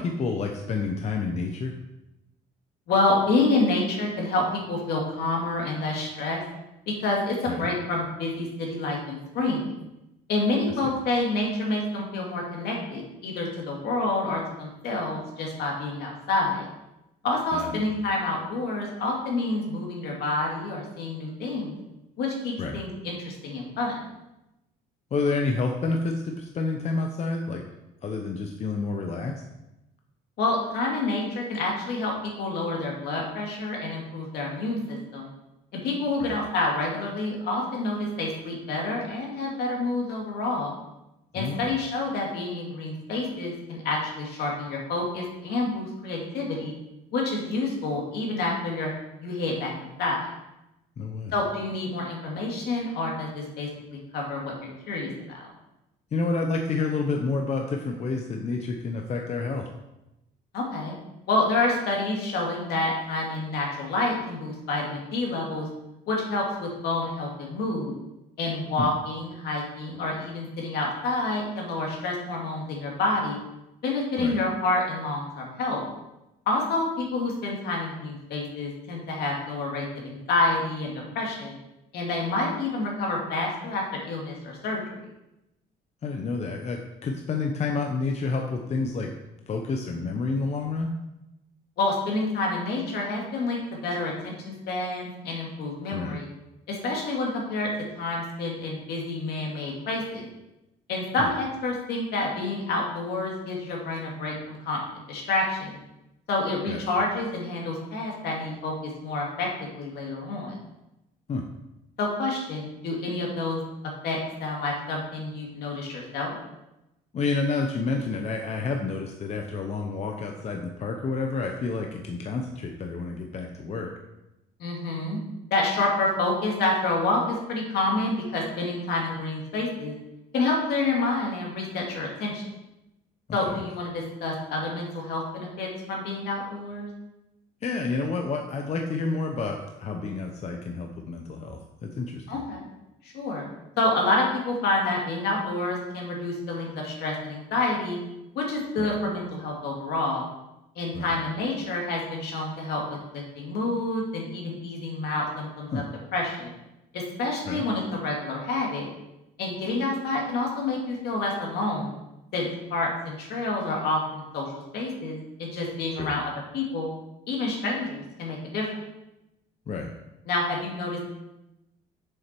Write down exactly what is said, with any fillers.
People like spending time in nature? Well, being in nature can help people feel calmer and less stressed because it's a Right. break from busy city life and screens. And many I see. folks say nature makes them feel more connected, either to the world or to themselves, just by being outside. Also, Got it. spending time outdoors often means moving your body or seeing new things, which keeps Right. things interesting and fun. Well, are there any health benefits to p- spending time outside, like other than just feeling more relaxed? Well, time in nature can actually help people lower their blood pressure and improve their immune system. And people who get Right. outside regularly often notice they sleep better and have better moods overall. And Oh, studies show that being in green spaces can actually sharpen your focus and boost creativity, which is useful even after you're, you head back inside. no way. So, do you need more information or does this basically cover what you're curious about? You know what? I'd like to hear a little bit more about different ways that nature can affect our health. Okay. Well, there are studies showing that time in natural light can boost vitamin D levels, which helps with bone health and mood. And Hmm. walking, hiking, or even sitting outside can lower stress hormones in your body, benefiting Right. your heart and long term health. Also, people who spend time in green spaces tend to have lower rates of anxiety and depression, and they might even recover faster after illness or surgery. I didn't know that. Uh, could spending time out in nature help with things like focus or memory in the long run? While spending time in nature has been linked to better attention spans and improved Right. memory, especially when compared to time spent in busy man made places. And some Huh. experts think that being outdoors gives your brain a break from constant distractions, so it Gotcha. recharges and handles tasks that need focus more effectively later on. Huh. So, question, do any of those effects sound like something you've noticed yourself? Well, you know, now that you mention it, I, I have noticed that after a long walk outside in the park or whatever, I feel like I can concentrate better when I get back to work. Mhm. That sharper focus after a walk is pretty common because spending time in green spaces can help clear your mind and reset your attention. So, do Okay. you want to discuss other mental health benefits from being outdoors? Yeah, you know what? What I'd like to hear more about how being outside can help with mental health. That's interesting. Okay, sure. So, a lot of people find that being outdoors can reduce feelings of stress and anxiety, which is good Right. for mental health overall. And time Right. in nature has been shown to help with lifting moods and even easing mild symptoms Huh. of depression, especially Right. when it's a regular habit. And getting outside can also make you feel less alone, since parks and trails are often social spaces, and just being Sure. around other people, even strangers, can make a difference. Right. Now, have you noticed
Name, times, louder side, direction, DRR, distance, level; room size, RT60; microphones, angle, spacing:
voice 1, 0.0-1.7 7.5-7.7 10.8-10.9 17.5-17.8 22.6-22.8 25.1-27.7 28.0-29.4 36.2-36.3 41.3-41.7 51.0-51.3 56.1-59.7 68.8-68.9 74.2-74.4 86.0-89.2 89.5-90.9 95.9-96.1 101.2-101.3 106.7-106.8 111.3-111.4 117.1-123.9 133.5-133.6 137.6-142.4 148.8-148.9 150.9-151.1 155.7-155.9 157.5-157.6 165.9-166.1 169.7-169.9, left 4 dB, 40° left, 3 dB, 0.8 m, -29 dB
voice 2, 2.9-6.4 6.9-9.8 10.3-16.7 17.2-21.8 22.2-24.0 30.4-35.3 35.7-40.7 41.3-46.7 47.1-48.9 49.2-50.3 51.3-53.7 54.1-55.5 60.5-61.0 61.3-65.7 66.1-67.9 68.4-73.4 73.8-75.9 76.5-81.6 81.9-85.0 91.8-96.3 96.7-100.3 100.9-104.8 105.1-105.8 106.3-110.5 112.0-113.6 114.0-116.4 124.6-125.2 125.5-129.9 130.3-132.4 133.3-136.9 142.3-142.7 143.0-143.4 143.8-148.0 148.3-150.2 150.8-155.8 156.1-156.5 156.9-158.9 159.4-161.9 162.3-166.9 167.3-168.7 170.3-171.0, left 2 dB, 70° left, -1 dB, 2.5 m, -28 dB
7.1 x 6.5 x 4.5 m, 0.93 s
cardioid pair, 110°, 17 cm